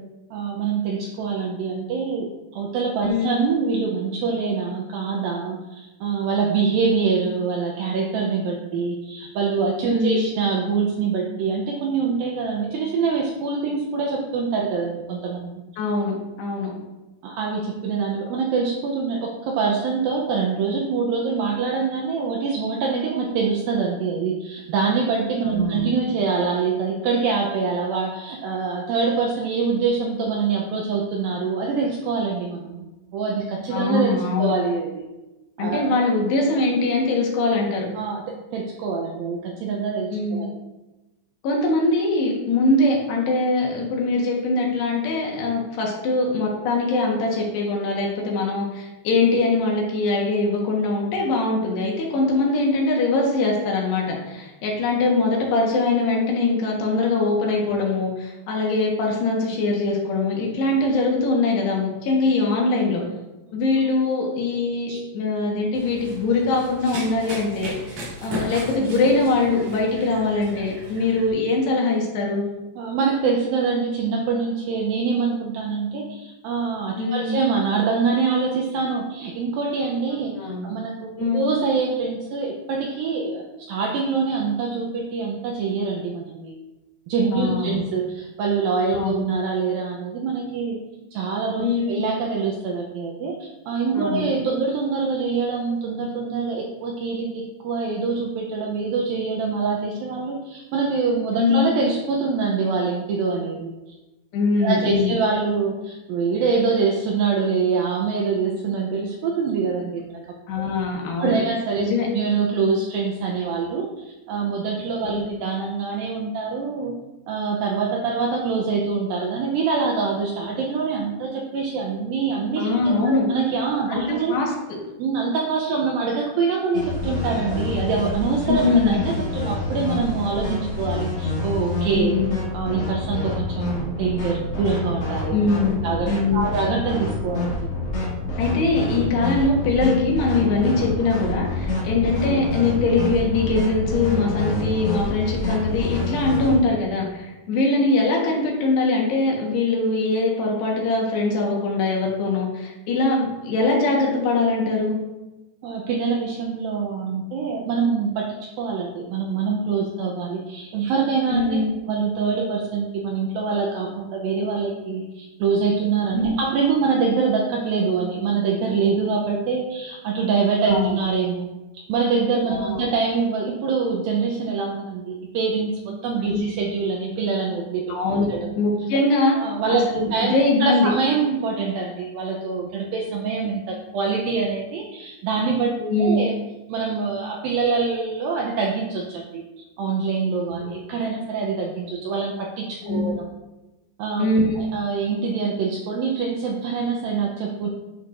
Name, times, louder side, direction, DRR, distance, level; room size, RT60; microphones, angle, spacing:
voice 1, 0.3-2.3 2.5-15.5 16.6-16.7 17.2-32.9 33.1-34.9 35.6-35.9 38.0-38.2 38.5-40.6 64.9-65.0 72.8-86.5 87.1-90.8 91.1-103.7 104.6-110.2 111.0-111.9 112.1-117.0 117.3-124.4 125.0-132.2 132.5-135.4 135.8-137.6 155.6-171.5 171.9-178.0 178.3-178.4 179.3-185.7 186.0-186.4 186.7-189.4 189.8-193.3 194.0-194.3 194.6-197.7, right 5 dB, 90° right, -1 dB, 2.1 m, -24 dB
voice 2, 3.0-3.4 9.9-10.2 15.8-16.7 25.5-25.9 33.7-34.5 35.6-37.9 40.1-40.5 41.4-63.0 63.5-72.4 77.0-77.4 80.3-80.7 81.2-81.5 87.3-87.8 88.9-89.2 91.6-91.9 94.0-94.3 101.4-101.7 104.3-105.1 110.5-111.4 111.8-112.1 115.1-115.3 122.6-123.3 123.9-124.8 128.5-129.0 131.9-132.4 135.3-135.8 136.1-136.5 138.4-155.0 161.3-161.7 166.2-166.3 170.7-171.0 172.5-172.8 176.3-176.5 177.9-178.3 178.6-179.4 179.7-180.9 185.8-186.2 190.6-190.7 192.8-193.1 194.2-194.6, left 3 dB, 75° left, -1 dB, 3.3 m, -22 dB
Run, 65.7-71.3, right 1 dB, 55° right, 2.8 m, -36 dB
sound 1, 126.7-146.6, left 2 dB, 40° left, 2.4 m, -27 dB
10.5 x 6.3 x 2.5 m, 1.1 s
omnidirectional pair, 5.0 m